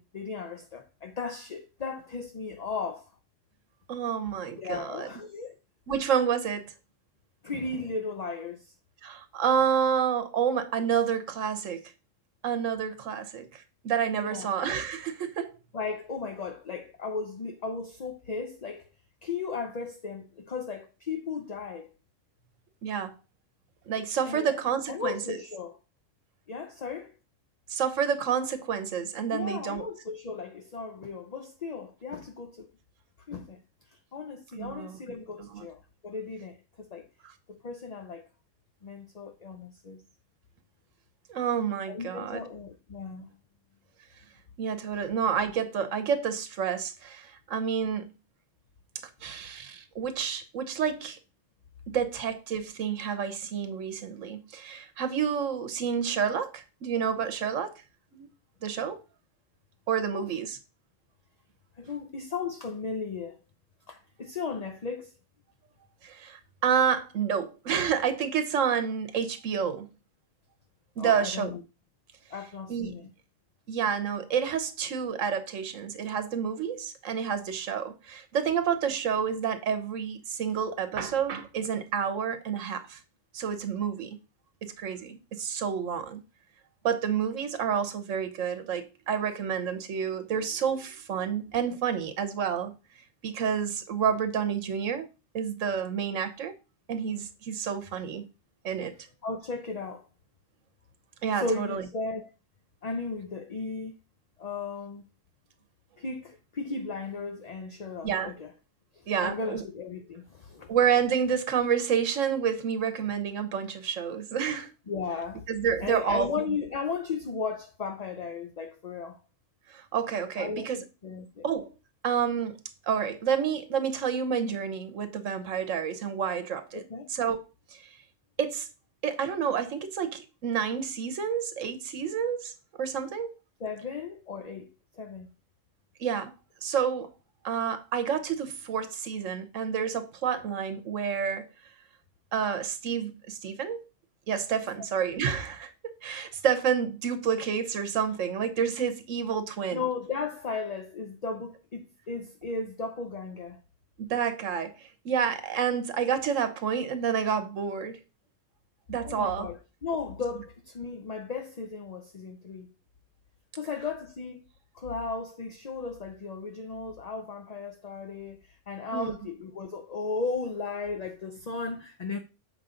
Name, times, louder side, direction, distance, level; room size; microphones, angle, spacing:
voice 1, 0.0-3.1 4.6-5.5 7.4-8.7 14.2-14.5 15.7-18.9 19.2-21.9 24.3-24.6 24.9-25.8 26.5-27.1 29.3-32.7 33.3-33.6 33.9-37.1 37.5-38.2 38.8-40.0 41.9-43.3 60.1-60.3 61.8-63.4 63.9-65.1 71.0-71.6 72.3-73.1 99.2-100.1 101.3-102.3 102.8-103.9 104.4-105.1 106.0-108.5 108.9-110.7 114.9-115.4 115.8-119.2 120.4-121.5 126.7-127.1 133.6-134.7 134.9-135.3 144.8-144.9 149.7-153.6 159.0-162.7 163.5-164.4 164.7-172.2, left 4 dB, 40° left, 0.6 m, -35 dB
voice 2, 3.9-5.1 5.9-6.7 9.0-11.8 12.4-15.5 22.8-23.1 23.9-25.4 27.7-29.9 34.5-35.0 35.4-35.7 37.2-37.3 41.3-42.4 44.6-48.1 49.2-51.2 51.9-57.7 58.1-58.3 58.6-59.0 59.9-60.6 66.0-69.9 71.0-71.6 72.7-72.9 73.7-83.0 83.3-84.2 84.6-86.2 86.8-92.7 93.2-95.1 95.3-96.5 96.9-98.3 98.6-98.9 101.2-101.8 108.0-108.3 109.1-109.6 110.7-114.7 115.5-116.3 119.7-120.8 121.4-121.7 122.0-122.5 122.9-126.8 127.1-127.4 128.4-128.7 129.0-133.3 136.0-136.3 136.6-137.1 137.4-141.5 142.3-143.9 144.3-149.8 154.0-158.0 158.9-159.5 168.9-169.1, right 7 dB, 80° right, 1.3 m, -29 dB
7.3 x 5.0 x 3.8 m
omnidirectional pair, 1.3 m